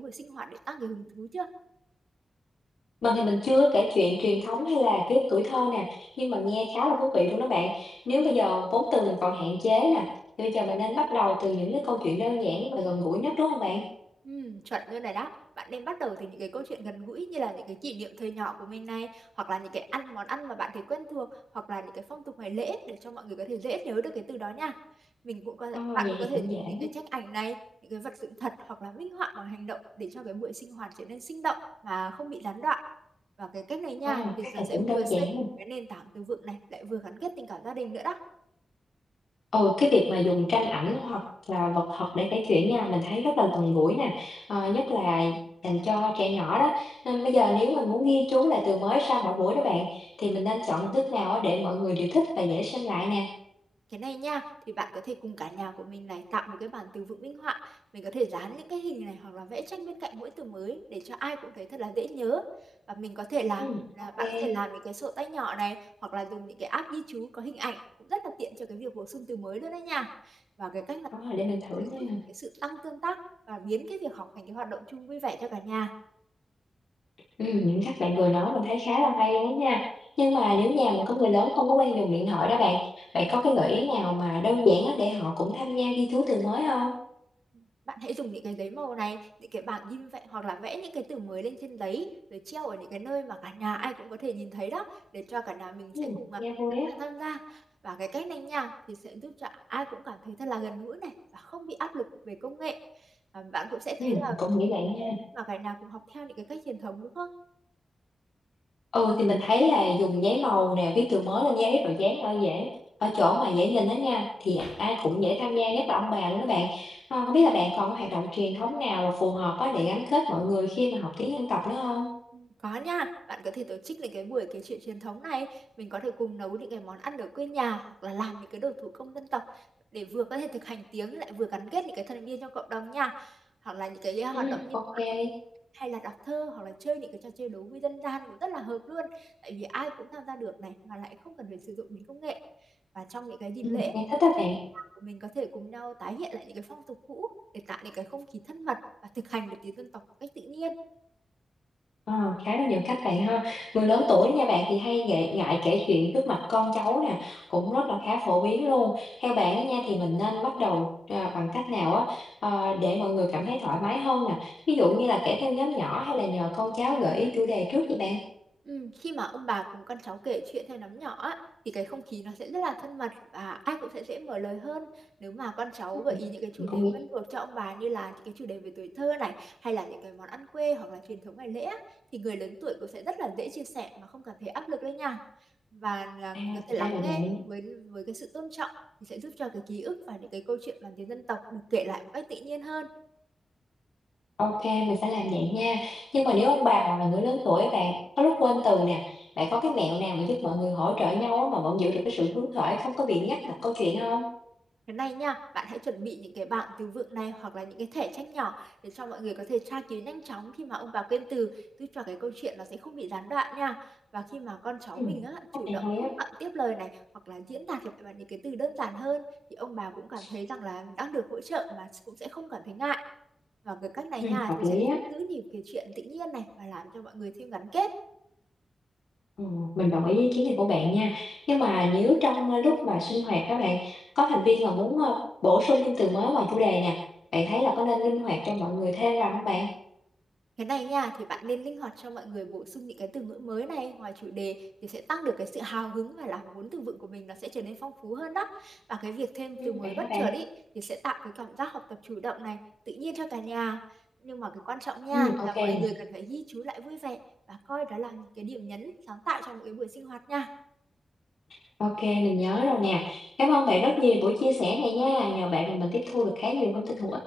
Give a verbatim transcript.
buổi sinh hoạt để tăng cái hứng thú chưa? Mình thì mình chưa kể chuyện truyền thống hay là ký ức tuổi thơ nè, nhưng mà nghe khá là thú vị luôn đó bạn. Nếu bây giờ vốn từ mình còn hạn chế nè, thì bây giờ mình nên bắt đầu từ những cái câu chuyện đơn giản và gần gũi nhất, đúng không bạn? Ừm, chuẩn luôn rồi đó. Bạn nên bắt đầu từ những cái câu chuyện gần gũi như là những cái kỷ niệm thời nhỏ của mình này, hoặc là những cái ăn món ăn mà bạn thấy quen thuộc, hoặc là những cái phong tục ngày lễ để cho mọi người có thể dễ nhớ được cái từ đó nha. Mình cũng có thể, Ờ, bạn vậy cũng có thì thể cũng dùng những dễ. cái tranh ảnh này, những cái vật dụng thật hoặc là minh họa bằng hành động để cho cái buổi sinh hoạt trở nên sinh động mà không bị gián đoạn. Và cái cách này Ờ, nha, thì cách nó này sẽ cũng vừa đơn xây giản luôn. cái nền tảng từ vựng này, lại vừa gắn kết tình cảm gia đình nữa đó. Ừ, cái việc mà dùng tranh ảnh hoặc là vật thật để kể chuyện nha, mình thấy rất là gần gũi nè, ờ, nhất là dành cho trẻ nhỏ đó. Nên bây giờ nếu mình muốn ghi chú lại từ mới sau mỗi buổi đó bạn, thì mình nên chọn hình thức nào á để mọi người đều thích và dễ xem lại nè? Cái này nha, thì bạn có thể cùng cả nhà của mình này tạo một cái bảng từ vựng minh họa. Mình có thể dán những cái hình này hoặc là vẽ tranh bên cạnh mỗi từ mới để cho ai cũng thấy thật là dễ nhớ. Và mình có thể làm Ừm, là bạn có thể ô. làm những cái sổ tay nhỏ này hoặc là dùng những cái app ghi chú có hình ảnh cũng rất là tiện cho cái việc bổ sung từ mới luôn đấy nha. Và cái cách này Có rồi để mình thử sẽ giúp nha. cái sự tăng tương tác và biến cái việc học thành cái hoạt động chung vui vẻ cho cả nhà. Ừm, những cách bạn vừa nói mình thấy khá là hay luôn á nha. Nhưng mà nếu nhà mà có người lớn không có quen dùng điện thoại đó bạn, bạn có cái gợi ý nào mà đơn giản á để họ cũng tham gia ghi chú từ mới hông? Bạn hãy dùng những cái giấy màu này, những cái bảng in vậy hoặc là vẽ những cái từ mới lên trên giấy, rồi treo ở những cái nơi mà cả nhà ai cũng có thể nhìn thấy đó, để cho cả nhà mình sẽ Ừm, cùng, à, nghe vui á. tham gia. Và cái cách này nha, thì sẽ giúp cho ai cũng cảm thấy thật là gần gũi này, và không bị áp lực về công nghệ. Và bạn cũng sẽ thấy Ừm, là mình cũng nghĩ vậy nha. mà cả nhà cùng học theo những cái cách truyền thống, đúng không? Ừ, thì mình thấy là dùng giấy màu nè, viết từ mới lên giấy rồi dán ở dễ ở chỗ mà dễ nhìn đó nha, thì ai cũng dễ tham gia, nhất là ông bà luôn đó bạn. Ờ, hông biết là bạn còn có hoạt động truyền thống nào mà phù hợp á để gắn kết mọi người khi mà học tiếng dân tộc nữa hông? Có nha, bạn có thể tổ chức những cái buổi kể chuyện truyền thống này, mình có thể cùng nấu những cái món ăn ở quê nhà hoặc là làm những cái đồ thủ công dân tộc để vừa có thể thực hành tiếng lại vừa gắn kết những cái thành viên trong cộng đồng nha. Hoặc là những cái hoạt động Ừm, như ô kê. hay là đọc thơ hoặc là chơi những cái trò chơi đố vui dân gian cũng rất là hợp luôn. Tại vì ai cũng tham gia được này mà lại không cần phải sử dụng đến công nghệ. Và trong những cái dịp Ừm, lễ nghe thích á bạn. của mình có thể cùng nhau tái hiện lại những cái phong tục cũ để tạo nên cái không khí thân mật và thực hành được tiếng dân tộc một cách tự nhiên. Ờ, khá là nhiều cách bạn ha. Người lớn tuổi nha bạn thì hay ngại ngại kể chuyện trước mặt con cháu nè, cũng rất là khá phổ biến luôn. Theo bạn á nha thì mình nên bắt đầu, ờ, bằng cách nào á, ờ, để mọi người cảm thấy thoải mái hơn nè? Ví dụ như là kể theo nhóm nhỏ hay là nhờ con cháu gợi ý chủ đề trước vậy bạn? Ừm, khi mà ông bà cùng con cháu kể chuyện theo nhóm nhỏ á, thì cái không khí nó sẽ rất là thân mật và ai cũng sẽ dễ mở lời hơn. Nếu mà con cháu gợi ý những cái chủ mình đề cũng quen nghĩ thuộc cho ông bà như là những cái chủ đề về tuổi thơ này, hay là những cái món ăn quê hoặc là truyền thống ngày lễ á, thì người lớn tuổi cũng sẽ rất là dễ chia sẻ mà không cảm thấy áp lực đâu nha. Và, à, à, mình có thể thì ra lắng là nghe vậy. với với cái sự tôn trọng thì sẽ giúp cho cái ký ức và những cái câu chuyện bằng tiếng dân tộc được kể lại một cách tự nhiên hơn. OK, mình sẽ làm vậy nha. Nhưng mà nếu ông bà hoặc là người lớn tuổi á bạn, có lúc quên từ nè, bạn có cái mẹo nào mà giúp mọi người hỗ trợ nhau á mà vẫn giữ được cái sự hứng khởi, không có bị ngắt mạch câu chuyện hông? Cái này nha, bạn hãy chuẩn bị những cái bảng từ vựng này hoặc là những cái thẻ tranh nhỏ để cho mọi người có thể tra cứu nhanh chóng khi mà ông bà quên từ, giúp cho cái câu chuyện nó sẽ không bị gián đoạn nha. Và khi mà con cháu mình Ừm, á, cách chủ này động hay á. tiếp cận tiếp lời này hoặc là diễn đạt lại bằng những cái từ đơn giản hơn thì ông bà cũng cảm thấy rằng là mình đang được hỗ trợ mà cũng sẽ không cảm thấy ngại. Và cái cách này Ừm, nha hợp thì sẽ lý giúp á. giữ nhịp kể chuyện tự nhiên này và làm cho mọi người thêm gắn kết. Ừm, mình đồng ý với ý kiến này của bạn nha. Nhưng mà nếu trong, ơ, lúc mà sinh hoạt á bạn, có thành viên mà muốn, ơ, bổ sung thêm từ mới ngoài chủ đề nè, bạn thấy là có nên linh hoạt cho mọi người thêm vào hông bạn? Cái này nha, thì bạn nên linh hoạt cho mọi người bổ sung những cái từ ngữ mới này ngoài chủ đề thì sẽ tăng được cái sự hào hứng và làm vốn từ vựng của mình nó sẽ trở nên phong phú hơn đó. Và cái việc thêm từ Ừm, vậy mới hả bất chợt bạn? ấy thì sẽ tạo cái cảm giác học tập chủ động này, tự nhiên cho cả nhà. Nhưng mà cái quan trọng nha Ừm, ô là kê mọi người nè. cần phải ghi chú lại vui vẻ và coi đó là những cái điểm nhấn sáng tạo trong mỗi cái buổi sinh hoạt nha. Ô kê, mình nhớ rồi nè. Cảm ơn bạn rất nhiều buổi chia sẻ này nha, nhờ bạn mà mình tiếp thu được khá nhiều thông tin hữu ích.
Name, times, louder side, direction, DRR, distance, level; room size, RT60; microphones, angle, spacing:
voice 1, 0.0-1.5 14.2-15.3 15.6-24.8 25.2-27.6 27.8-31.6 31.8-32.8 33.4-35.2 35.6-38.2 53.9-62.4 62.9-71.1 72.0-73.2 73.5-75.9 87.5-96.4 96.9-104.4 105.0-107.3 122.3-129.7 129.9-134.7 135.7-142.4 142.9-143.9 144.7-147.3 147.7-148.8 149.1-150.7 168.6-171.4 171.6-181.8 182.1-185.2 185.7-188.7 189.0-192.9 204.9-219.2 219.5-223.0 223.6-227.9 240.6-250.5 250.7-252.6 252.9-253.8 254.2-257.2 257.5-260.5, right 5 dB, 70° right, 3 dB, 2.7 m, -36 dB
voice 2, 3.0-10.1 10.4-13.8 25.7-26.9 34.1-35.5 39.5-41.2 41.5-45.4 45.6-53.3 63.6-63.8 64.2-64.5 71.1-72.2 77.4-79.8 80.2-86.9 95.9-96.9 104.0-105.2 108.9-112.7 113.0-122.1 134.3-134.5 135.0-135.3 143.6-144.6 152.1-168.2 176.7-176.9 186.3-187.4 194.4-204.2 215.0-215.1 215.7-216.1 220.2-220.3 224.2-225.0 229.4-235.2 235.4-237.0 237.3-239.7 249.6-250.3 255.1-255.8 261.8-267.2, left 2 dB, 80° left, -3 dB, 3.6 m, -26 dB
27.5 x 12.5 x 3.5 m, 0.74 s
wide cardioid pair, 100°, 0 cm